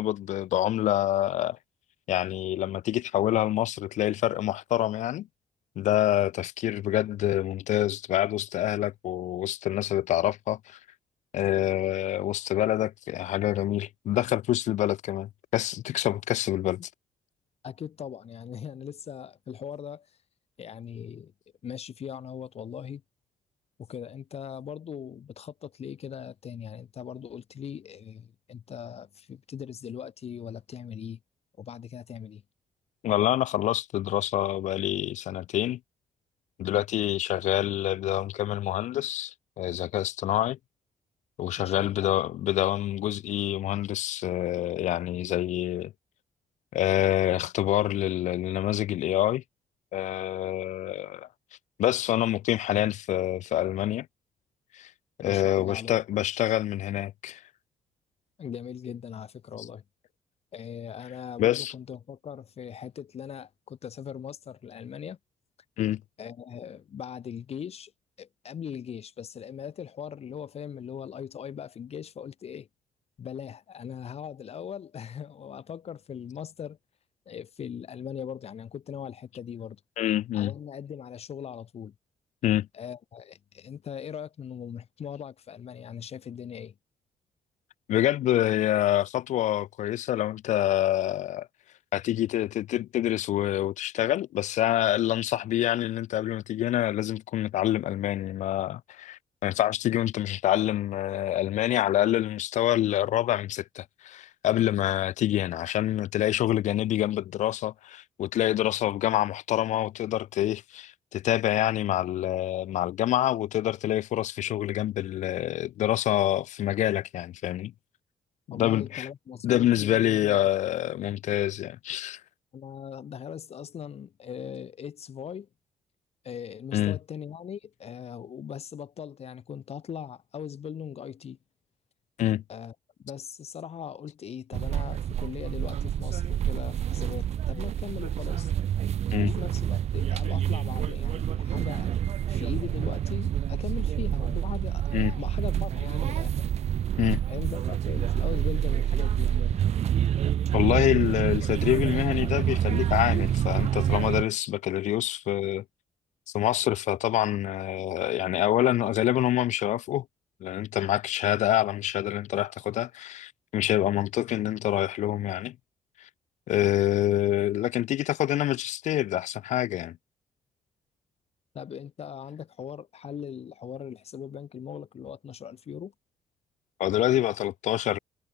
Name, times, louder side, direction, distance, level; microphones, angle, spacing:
voice 1, 0.0-1.6 2.1-5.3 5.8-10.8 11.3-16.8 33.0-35.8 36.6-40.6 41.4-45.9 46.7-49.4 49.9-51.3 51.8-54.1 54.7-54.9 55.2-57.4 61.4-61.7 65.8-66.0 80.0-80.5 82.4-82.7 87.9-91.5 91.9-117.7 118.5-119.1 119.4-122.2 126.7-127.0 132.2-132.4 139.1-139.3 144.9-145.1 147.0-147.2 150.5-155.6 156.3-160.0 160.4-165.5 166.0-166.1 166.5-170.0 176.8-178.0, left 13 dB, 80° left, 1.0 m, -26 dB
voice 2, 17.6-20.1 20.6-21.3 21.6-23.0 23.8-31.2 31.6-32.4 41.6-42.1 55.2-56.0 58.4-59.8 60.5-65.2 66.2-67.9 68.2-72.7 73.2-76.8 77.3-79.8 80.3-81.9 82.7-86.7 118.5-120.4 122.5-125.5 126.2-131.4 132.5-138.5 139.2-142.0 142.3-146.4 147.3-149.6 171.5-175.9, left 8 dB, 55° left, 4.7 m, -40 dB
sound 1, 134.5-154.2, right 10 dB, 65° right, 1.0 m, -27 dB
cardioid pair, 95°, 12 cm